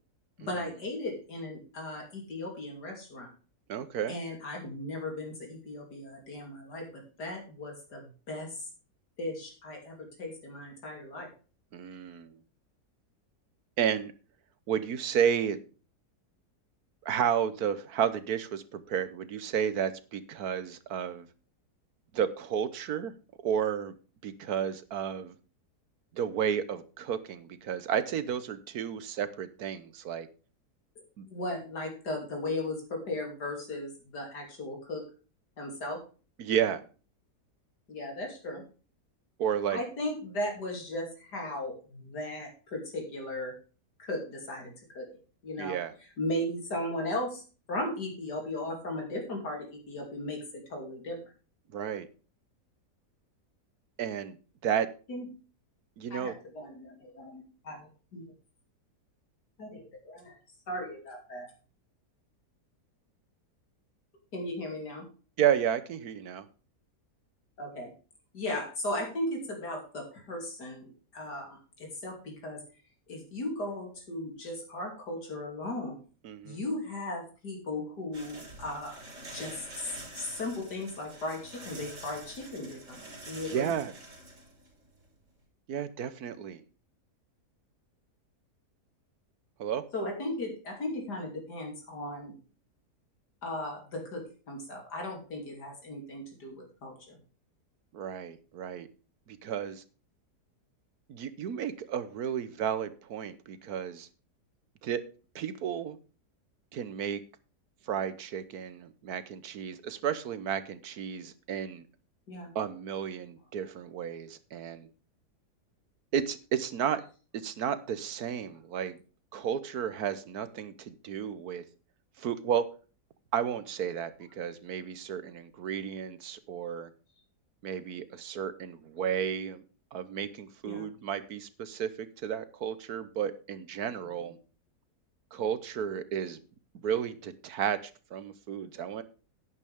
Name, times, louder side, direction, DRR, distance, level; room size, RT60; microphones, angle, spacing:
voice 1, 0.4-3.3 4.1-8.7 9.2-11.3 30.9-31.0 31.3-35.0 35.6-36.0 37.9-38.6 39.7-43.5 44.0-45.0 45.4-47.4 47.7-51.2 55.1-55.3 56.1-58.2 59.6-60.4 60.7-61.5 64.3-65.1 67.6-67.9 68.3-72.6 73.1-76.0 76.4-79.0 79.3-83.7 89.9-92.4 93.4-97.2 112.3-112.5 130.6-130.9 134.0-134.3, left 1 dB, 80° left, 1 dB, 3.4 m, -37 dB
voice 2, 3.7-4.2 11.7-12.3 13.8-14.1 14.7-15.6 17.0-21.3 22.1-23.1 23.4-23.9 24.2-25.4 26.1-30.3 31.2-31.3 36.4-36.8 39.4-39.8 45.6-45.9 51.7-52.1 54.0-54.4 54.6-54.9 56.0-56.3 65.4-66.4 76.2-76.6 83.5-83.9 85.7-86.6 89.6-89.8 97.9-98.9 99.3-99.8 101.1-104.1 104.8-105.0 105.3-106.0 106.7-107.2 107.9-111.9 112.5-114.9 116.1-117.0 117.4-119.0 119.3-121.6 122.2-122.6 123.3-126.9 127.6-129.6 129.9-134.4 135.3-136.4 136.8-139.0, right 8 dB, 70° right, 13 dB, 1.3 m, -32 dB
sound 1, 78.1-85.1, right 1 dB, 85° right, 4.4 m, -47 dB
11.0 x 9.6 x 3.5 m, 0.35 s
omnidirectional pair, 1.7 m